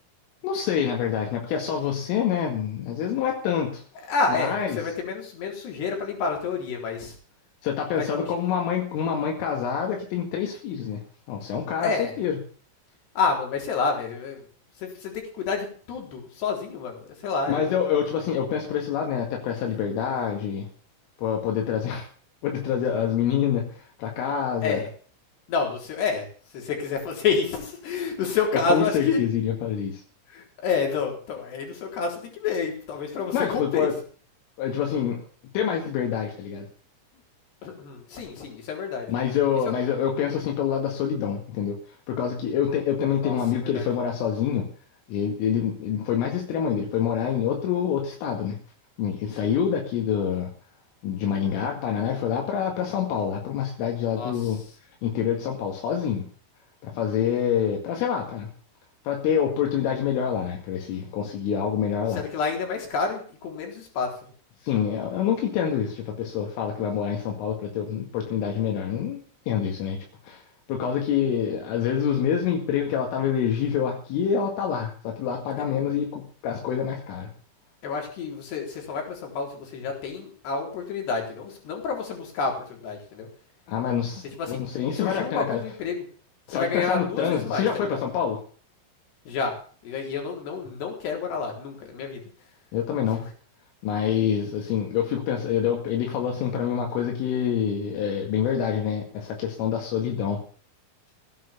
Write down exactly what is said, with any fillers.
Não sei, na verdade, né? Porque é só você, né? Às vezes não é tanto. Ah, é. Você vai Mas ter menos, menos sujeira pra limpar, na teoria, mas você tá faz pensando como sentido. uma mãe, uma mãe casada que tem três filhos, né? Não, você é um cara É. solteiro. Ah, mas sei lá, velho. Você, você tem que cuidar de tudo sozinho, mano. Sei lá. Mas eu, eu, tipo assim, eu penso por esse lado, né? Até por essa liberdade, por poder trazer, poder trazer as meninas pra casa. É. Não, no seu, é, se você quiser fazer isso. No seu Eu caso, com acho que. certeza iria fazer isso. É, não. Então, aí no seu caso você tem que ver. Talvez pra você Não, tipo, por, aconteça. é, tipo assim, ter mais liberdade, tá ligado? Sim, sim, isso é verdade. Mas Isso eu, é. mas eu, eu penso assim pelo lado da solidão, entendeu? Por causa que eu, te- eu também tenho um Nossa, é amigo que ele foi verdade. morar sozinho, e ele, ele foi mais extremo ainda, ele foi morar em outro, outro estado, né? Ele saiu daqui do, de Maringá, Paraná, e foi lá pra, pra São Paulo, lá pra uma cidade lá do Nossa. interior de São Paulo, sozinho. Pra fazer, pra sei lá, pra, pra ter oportunidade melhor lá, né? Pra ver se conseguir algo melhor lá. Sendo que lá ainda é mais caro e com menos espaço. Sim, eu, eu nunca entendo isso, tipo, a pessoa fala que vai morar em São Paulo pra ter uma oportunidade melhor. Eu não entendo isso, né? Tipo, por causa que, às vezes, os mesmos empregos que ela tava elegível aqui, ela tá lá. Só que lá paga menos e co- as coisas mais caras. Eu acho que você, você só vai pra São Paulo se você já tem a oportunidade. Não, não pra você buscar a oportunidade, entendeu? Ah, mas não, Você, s- tipo eu não assim, sei nem se vale surgiu a um pena, bagulho do cara. emprego. Você Só vai que pensar ganhar no duas vezes trânsito. Você mais, já tá foi pra ligado? São Paulo? Já. E aí eu não, não, não quero morar lá, nunca, na minha vida. Eu também não. Mas, assim, eu fico pensando, eu- ele falou assim pra mim uma coisa que é bem verdade, né? Essa questão da solidão.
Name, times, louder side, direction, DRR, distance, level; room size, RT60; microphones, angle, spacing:
voice 1, 0.4-3.8 4.3-4.8 7.6-11.0 11.3-12.4 17.5-20.7 21.2-22.1 22.4-24.8 28.7-30.0 33.3-33.9 34.6-35.2 35.5-36.7 39.1-41.8 42.1-44.7 45.1-48.6 49.0-50.5 51.0-54.6 55.0-56.3 56.8-58.5 59.1-62.2 64.6-69.2 69.5-70.0 70.2-70.4 70.7-77.3 83.7-85.6 86.5-88.4 92.7-93.2 93.8-100.4, left 8 dB, 80° left, 1 dB, 4.6 m, -26 dB
voice 2, 4.1-7.1 7.9-8.3 11.8-12.2 13.2-14.4 14.8-17.7 24.6-24.9 25.5-26.3 26.5-29.2 30.3-33.9 37.6-39.1 39.7-39.8 43.2-43.3 43.6-43.9 54.1-54.5 62.2-64.3 77.8-83.3 84.4-84.7 84.9-86.0 86.5-88.0 89.3-89.6 89.8-92.2, left 5 dB, 55° left, 1 dB, 5.8 m, -29 dB
16.5 x 9.5 x 6.9 m, 0.43 s
omnidirectional pair, 5.8 m